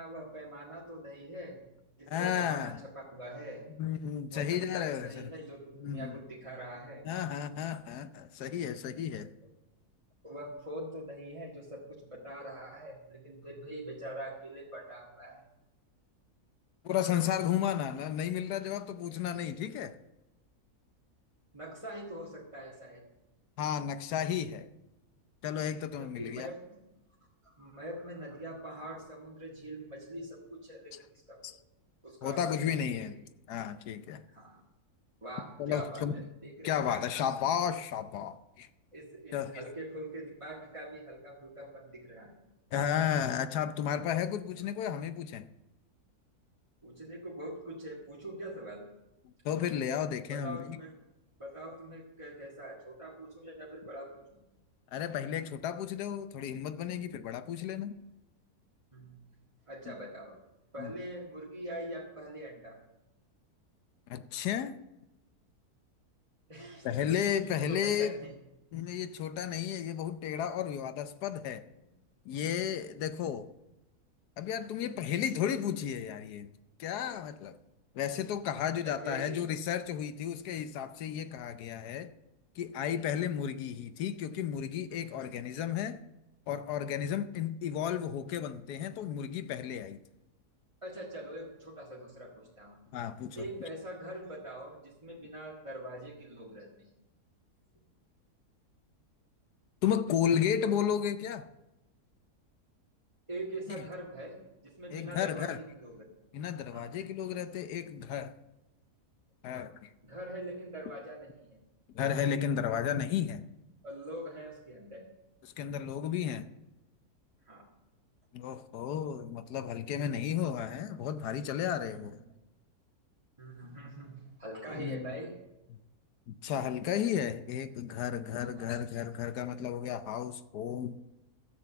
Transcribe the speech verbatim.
पैमाना तो दही है, हाँ छपक है। सही जा रहे हो सर, जो दुनिया को दिखा रहा है। हाँ हाँ हाँ हाँ सही है सही है। वह फोन तो नहीं है जो सब कुछ बता रहा है, लेकिन फिर भी बेचारा अकेले पटा हुआ है। पूरा संसार घूमा ना, ना नहीं मिल रहा जवाब तो पूछना नहीं, ठीक है। नक्शा ही तो हो सकता है शायद। हाँ नक्शा ही है। चलो एक तो तुम्हें मिल गया। मैप में नदियां, पहाड़, समुद्र, झील, मछली सब कुछ है, लेकिन उसका, उसका होता कुछ भी नहीं है। हाँ ठीक है। वाह क्या बात है, क्या बात है, शाबाश शाबाश। इस इस हल्के फुल्के दिमाग का भी हल्का फुल्कापन दिख रहा है। हाँ अच्छा, अब तुम्हारे पास है कुछ पूछने को, हमें पूछें? पूछने को बहुत कुछ है, पूछूं क्या सवाल? तो फिर ले आओ देखें हम भी। बताओ तुम्हें कैसा है, छोटा पूछूं या फिर बड़ा पूछूं? अरे पहले एक छोटा पूछ दो, थोड़ी हिम्मत बनेगी, फिर बड़ा पूछ लेना। अच्छा बताओ, पहले मुर्गी आई या पहले अंडा? अच्छा पहले पहले ये छोटा नहीं है, ये बहुत टेढ़ा और विवादास्पद है ये। देखो अब यार तुम ये पहली थोड़ी पूछी है यार, ये क्या मतलब? वैसे तो कहा जो जाता है, जो रिसर्च हुई थी उसके हिसाब से ये कहा गया है कि आई पहले मुर्गी ही थी, क्योंकि मुर्गी एक ऑर्गेनिज्म है और ऑर्गेनिज्म इवॉल्व होके बनते हैं, तो मुर्गी पहले आई थी। अच्छा चलो एक छोटा सा दूसरा पूछता हूँ। हाँ पूछो। एक ऐसा घर बताओ जिसमें बिना दरवाजे के लोग रहते हैं। तुम कोलगेट बोलोगे क्या? एक ऐसा घर है जिसमें एक घर घर बिना दरवाजे के लोग रहते, एक घर घर है लेकिन दरवाजा नहीं है। घर है लेकिन दरवाजा नहीं है, और लोग हैं उसके अंदर। उसके अंदर लोग भी हैं। ओहो, मतलब हल्के में नहीं हुआ है, बहुत भारी चले आ रहे हो। हल्का ही है भाई। अच्छा हल्का ही है। एक घर घर घर घर घर का मतलब हो गया हाउस, होम,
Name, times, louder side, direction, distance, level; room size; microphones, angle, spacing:
voice 1, 0.0-1.7 2.0-3.7 4.3-7.1 10.2-15.4 21.5-23.0 26.0-26.8 27.4-31.4 32.0-33.1 34.3-34.6 35.2-37.1 38.9-42.4 46.8-48.9 50.3-50.9 51.4-54.2 58.9-59.2 59.7-60.4 60.7-62.8 66.5-66.9 67.6-68.3 78.8-79.4 84.9-85.2 90.8-92.8 93.4-96.9 103.3-106.0 106.7-107.0 109.5-109.7 110.0-111.6 113.8-115.1 117.5-117.7 121.8-122.1 123.4-125.4 128.4-128.7, right 1 dB, 20° right, 1.7 m, -43 dB
voice 2, 2.1-2.8 3.8-5.3 5.8-6.2 7.0-9.3 16.8-20.0 23.6-24.7 25.4-26.5 31.4-31.5 32.2-33.1 33.5-34.2 35.6-36.3 36.6-38.7 39.3-39.5 42.7-45.5 49.4-50.8 54.9-57.9 59.9-60.0 60.8-60.9 64.1-64.8 66.8-68.1 68.7-71.7 72.3-73.5 74.4-76.5 76.8-77.6 77.9-82.1 82.6-86.0 86.5-90.0 92.9-93.5 99.8-101.5 104.9-105.6 106.3-108.3 109.4-109.9 111.9-113.4 115.4-116.5 118.3-122.2 124.8-125.2 126.3-131.0, left 9 dB, 90° left, 1.3 m, -33 dB
12.5 x 8.0 x 6.9 m
omnidirectional pair, 1.6 m